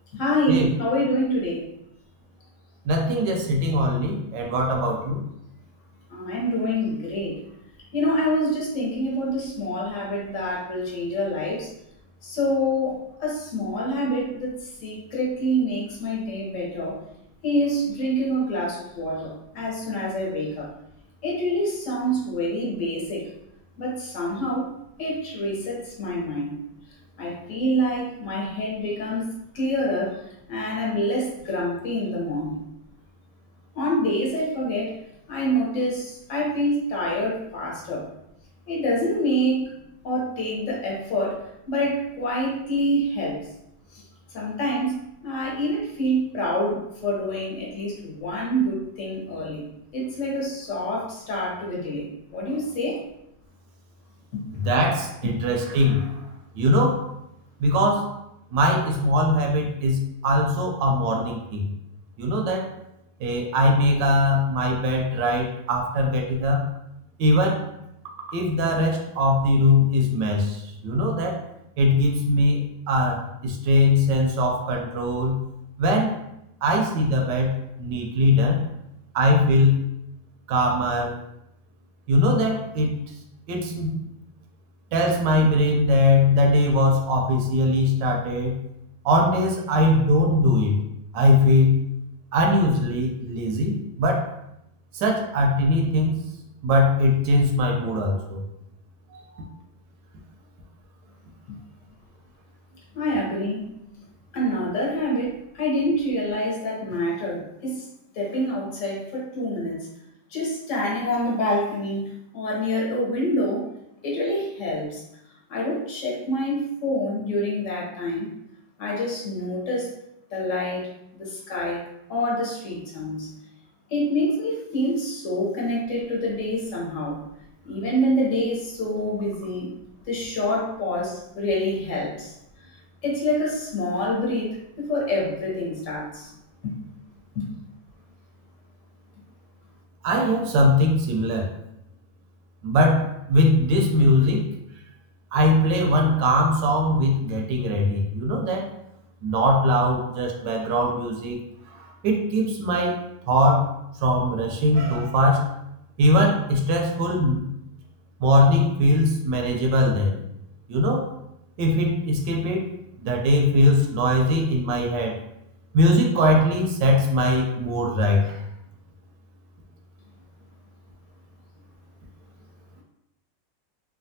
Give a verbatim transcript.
Hi, Hey, how are you doing today? nothing, just sitting only. And what about you? I'm doing great. You know, I was just thinking about the small habit that will change our lives. So, a small habit that secretly makes my day better is drinking a glass of water as soon as I wake up. It really sounds very basic, but somehow it resets my mind. I feel like my head becomes clearer and I'm less grumpy in the morning. On days I forget, I notice I feel tired faster. It doesn't make or take the effort, but it quietly helps. Sometimes I even feel proud for doing at least one good thing early. It's like a soft start to the day. What do you say? That's interesting. You know, because my small habit is also a morning thing. You know that eh, I make a, my bed right after getting up, even if the rest of the room is mess. You know that it gives me a strange sense of control. When I see the bed neatly done, I feel calmer. You know that it it's tells my brain that the day was officially started. On days I don't do it, I feel unusually lazy, but such a tiny things, but it changed my mood also. I agree. Another habit I didn't realize that mattered is stepping outside for two minutes. Just standing on the balcony or near a window, it really helps. I don't check my phone during that time. I just notice the light, the sky, or the street sounds. It makes me feel so connected to the day somehow. Even when the day is so busy, the short pause really helps. It's like a small breath before everything starts. I have something similar, but with this music I play one calm song with getting ready. You know that? Not loud, just background music. It keeps my thought from rushing too fast. Even stressful morning feels manageable then. You know, if it skip it, the day feels noisy in my head. Music quietly sets my mood right.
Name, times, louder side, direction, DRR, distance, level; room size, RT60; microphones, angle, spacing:
voice 1, 0.1-1.6 6.1-7.4 7.9-11.7 12.2-17.0 17.4-20.7 21.2-23.3 23.8-24.7 25.0-26.6 27.2-30.2 30.5-32.6 33.7-34.9 35.3-38.1 38.7-39.7 40.0-41.4 41.7-43.4 43.9-44.0 44.3-44.9 45.2-49.7 49.9-53.0 54.3-54.4 101.5-101.6 102.9-103.6 104.3-107.9 108.1-109.8 110.3-113.7 114.0-115.0 115.5-118.3 118.8-119.9 120.3-120.9 121.2-121.8 122.1-123.3 123.9-127.2 127.6-129.7 130.1-132.3 133.0-136.3 136.6-136.8 137.3-137.5, equal, 55° left, -4 dB, 1.0 m, -26 dB
voice 2, 2.8-5.2 54.5-56.2 56.5-57.0 57.6-58.1 58.5-61.7 62.2-62.7 63.2-66.7 67.2-67.6 68.3-71.4 71.8-72.6 72.9-75.4 75.8-76.1 76.6-78.6 79.1-79.8 80.5-81.2 82.1-83.0 83.5-83.9 84.9-88.6 89.0-90.8 91.1-91.8 92.3-94.3 94.9-96.2 96.6-98.4 99.1-99.5 140.0-141.5 142.6-144.4 145.3-148.6 149.2-151.4 151.7-153.0 153.3-153.7 154.0-155.5 156.0-157.5 158.2-160.2 160.7-161.1 161.6-162.7 163.0-165.2 165.7-168.4, left 1 dB, 80° right, 0 dB, 1.2 m, -21 dB
3.2 x 2.3 x 2.7 m, 0.81 s
omnidirectional pair, 2.0 m